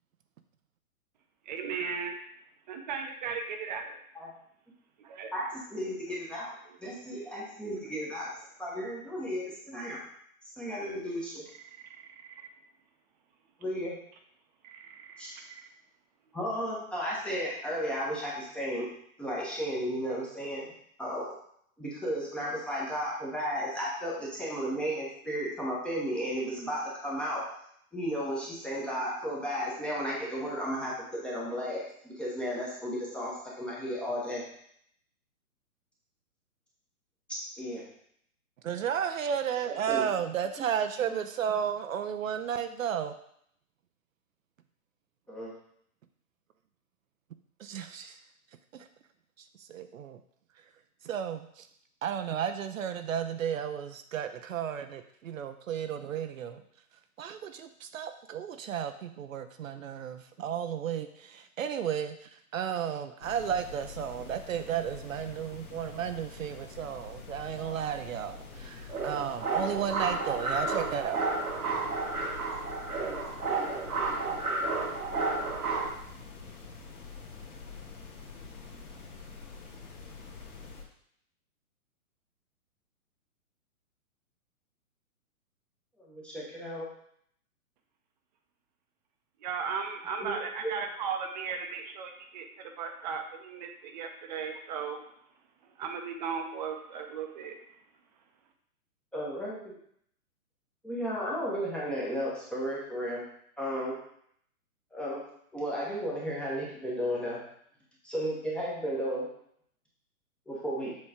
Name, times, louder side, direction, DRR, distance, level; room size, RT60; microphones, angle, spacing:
voice 1, 1.5-2.2 2.7-4.0 5.0-5.3 11.6-12.5 14.6-15.7 67.6-67.8 89.4-95.0 95.8-97.6, right 6 dB, 30° right, 5 dB, 0.8 m, -37 dB
voice 2, 5.7-6.5 6.8-8.3 8.6-10.0 10.6-11.4 13.6-13.9 15.2-15.3 16.3-18.9 19.2-20.7 21.0-21.3 21.8-27.4 27.9-34.4 37.6-37.8 39.9-40.0 41.1-41.2 45.3-45.5 86.1-86.9 90.2-90.7 99.1-99.6 100.8-103.2 103.6-103.9 104.9-105.2 105.5-107.4 108.0-109.3 110.5-110.9, equal, ahead, -6 dB, 0.8 m, -34 dB
voice 3, 38.6-43.1 47.6-48.2 48.7-48.9 49.4-50.2 51.0-51.7 52.0-56.6 57.2-71.3, right 8 dB, 65° right, 9 dB, 0.6 m, -33 dB
sound 1, 63.2-80.8, left 4 dB, 80° left, 1.6 m, -46 dB
sound 2, 68.9-75.9, right 3 dB, 90° right, 1.4 m, -31 dB
7.3 x 3.1 x 4.9 m, 0.68 s
hypercardioid pair, 145°, 43 cm